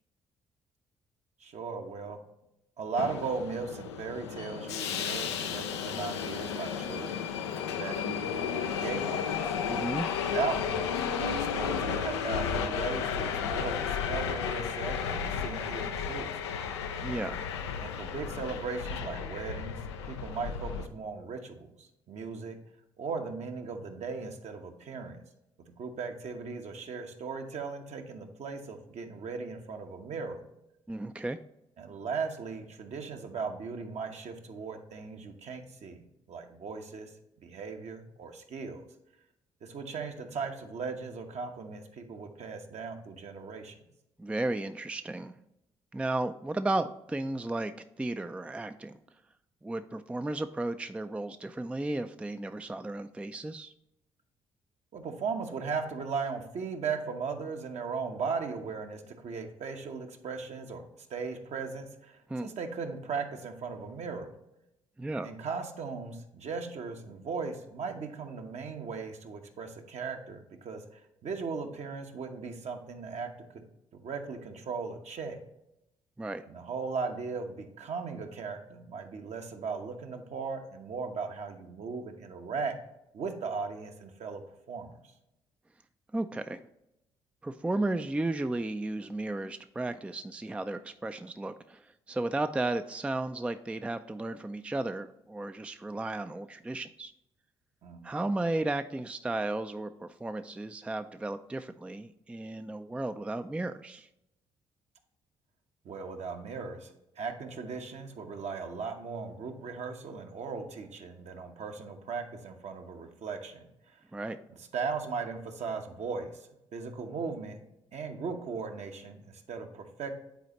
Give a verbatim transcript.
Sure. Well, a lot of old myths and fairy tales use mirrors to represent ideas like truth, destiny, behaviors. Hmm. Without mirrors, these stories would have found no ways to explore, discover, or celebrate secret truths. Yeah. And for big celebrations like weddings, people might focus more on rituals, music, or the meaning of the day instead of appearance, with group activities or shared storytelling taking the place of getting ready in front of a mirror. Mm, okay. And lastly, traditions about beauty might shift toward things you can't see, like voices, behavior, or skills. This would change the types of legends or compliments people would pass down through generations. Very interesting. Now, what about things like theater or acting? Would performers approach their roles differently if they never saw their own faces? Well, performers would have to rely on feedback from others and their own body awareness to create facial expressions or stage presence, Hmm. since they couldn't practice in front of a mirror. Yeah. In costumes, gestures, and voice might become the main ways to express a character because visual appearance wouldn't be something the actor could directly control or check. Right. And the whole idea of becoming a character might be less about looking the part and more about how you move and interact with the audience and fellow performers. Okay. Performers usually use mirrors to practice and see how their expressions look. So without that, it sounds like they'd have to learn from each other or just rely on old traditions. How Mhm. might acting styles or performances have developed differently in a world without mirrors? Well, without mirrors, acting traditions would rely a lot more on group rehearsal and oral teaching than on personal practice in front of a reflection. Right. Styles might emphasize voice, physical movement, and group coordination instead of perfect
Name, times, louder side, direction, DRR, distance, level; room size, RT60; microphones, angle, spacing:
voice 1, 1.4-2.2 2.8-7.1 7.7-9.5 10.2-16.3 17.8-19.8 20.1-22.6 23.0-25.2 25.8-30.4 31.8-36.0 36.3-37.1 37.4-38.8 39.6-43.7 54.9-60.8 61.1-64.3 65.2-73.6 74.0-75.4 76.5-82.7 83.1-84.4 84.7-85.0 97.8-98.1 105.8-106.9 107.2-114.0 114.7-117.6 117.9-120.1, right 5 dB, 55° right, 4 dB, 1.0 m, -37 dB
Subway metro underground, 3.0-20.9, left 7 dB, 90° left, 0.4 m, -33 dB
voice 2, 9.7-10.1 17.0-17.4 30.9-31.4 44.2-45.3 45.9-47.7 48.0-49.0 49.6-53.7 62.3-62.5 65.0-65.3 76.2-76.4 86.1-86.6 87.4-97.1 98.0-104.1 114.1-114.4, right 2 dB, 10° right, 9 dB, 0.4 m, -34 dB
9.3 x 4.1 x 3.0 m, 0.85 s
hypercardioid pair, 45°, 14 cm